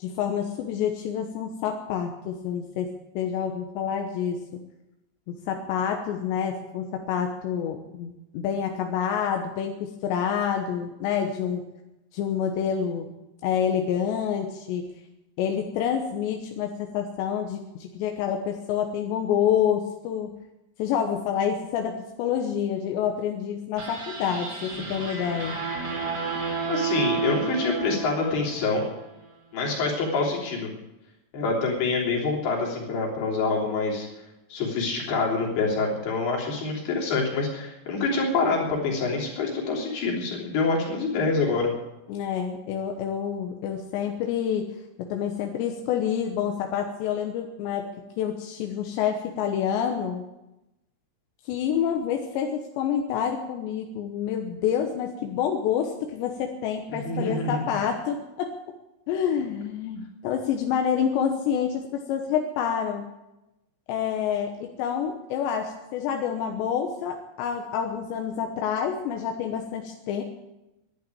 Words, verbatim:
de forma subjetiva são os sapatos. Eu não sei se você já ouviu falar disso. Os sapatos, né? Um sapato bem acabado, bem costurado, né? De um, de um modelo é, elegante. Ele transmite uma sensação de, de que aquela pessoa tem bom gosto. Você já ouviu falar isso? Isso é da psicologia. Eu aprendi isso na faculdade, se você tem uma ideia. Assim, eu nunca tinha prestado atenção, mas faz total sentido. Ela também é bem voltada assim, para usar algo mais sofisticado no pé, sabe? Então eu acho isso muito interessante, mas eu nunca tinha parado para pensar nisso, faz total sentido. Você me deu ótimas ideias agora. É, eu, eu, eu sempre, eu também sempre escolhi bons sapatos, e eu lembro uma época que eu tive um chefe italiano que uma vez fez esse comentário comigo: meu Deus, mas que bom gosto que você tem para escolher sapato. Então, assim, de maneira inconsciente as pessoas reparam. É, então, eu acho que você já deu uma bolsa há alguns anos atrás, mas já tem bastante tempo.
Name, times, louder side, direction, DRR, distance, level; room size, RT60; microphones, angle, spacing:
voice 1, 0.0-4.6 5.3-11.6 12.1-13.1 13.4-14.9 15.4-20.3 20.8-25.6 42.1-44.7 45.0-47.9 48.2-50.3 51.5-58.6 59.1-63.1 63.9-70.2, left 8 dB, 90° left, 3 dB, 3.3 m, -28 dB
sound 1, 23.8-29.0, right 5 dB, 30° right, 2.4 m, -31 dB
voice 2, 26.7-28.8 29.5-30.7 31.3-34.1 34.5-41.7 57.0-57.6, left 3 dB, 65° left, -2 dB, 5.2 m, -26 dB
12.0 x 10.5 x 9.2 m, 0.94 s
omnidirectional pair, 4.9 m